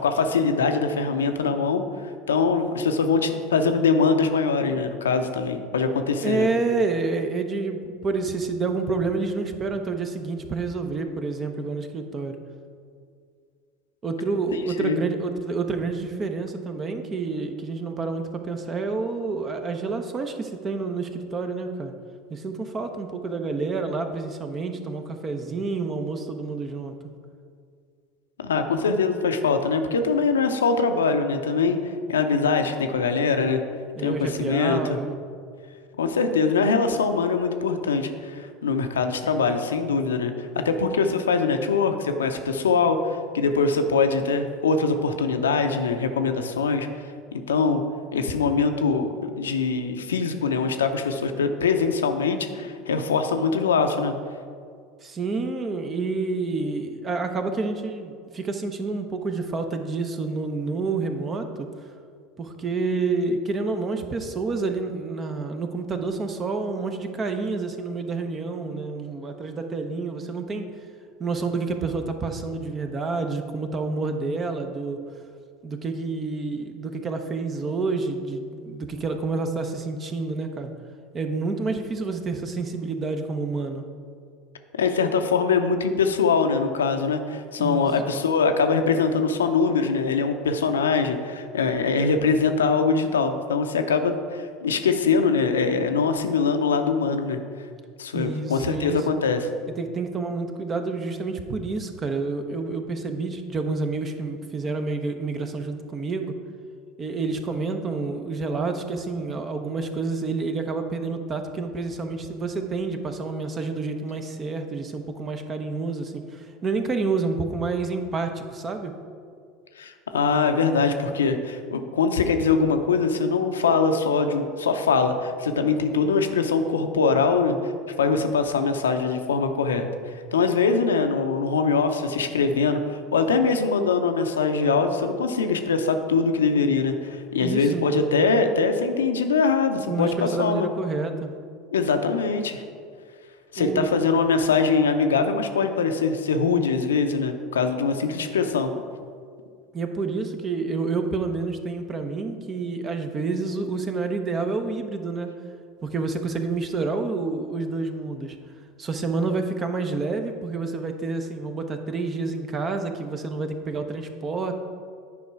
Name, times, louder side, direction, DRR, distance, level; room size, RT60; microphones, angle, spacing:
voice 1, 0.0-6.5 14.8-15.0 28.4-31.8 32.1-33.6 34.0-35.0 36.0-46.9 47.3-47.8 48.1-54.2 84.8-97.4 98.0-99.5 119.8-127.7 128.0-140.7 141.7-142.6 143.5-148.7, left 5 dB, 85° left, 7 dB, 0.6 m, -23 dB
voice 2, 6.2-12.4 14.0-21.9 22.3-26.9 34.0-35.2 55.0-61.7 62.4-70.7 71.2-75.0 75.6-80.7 81.1-83.8 87.6-87.9 98.1-99.0 99.8-106.3 107.0-118.9 137.4-138.0 139.9-141.3 143.6-144.0 149.7-155.3 155.8-158.4 158.8-164.5, right 3 dB, 30° right, 6 dB, 0.9 m, -28 dB
9.4 x 5.2 x 4.7 m, 2.2 s
hypercardioid pair, 80°, 0 cm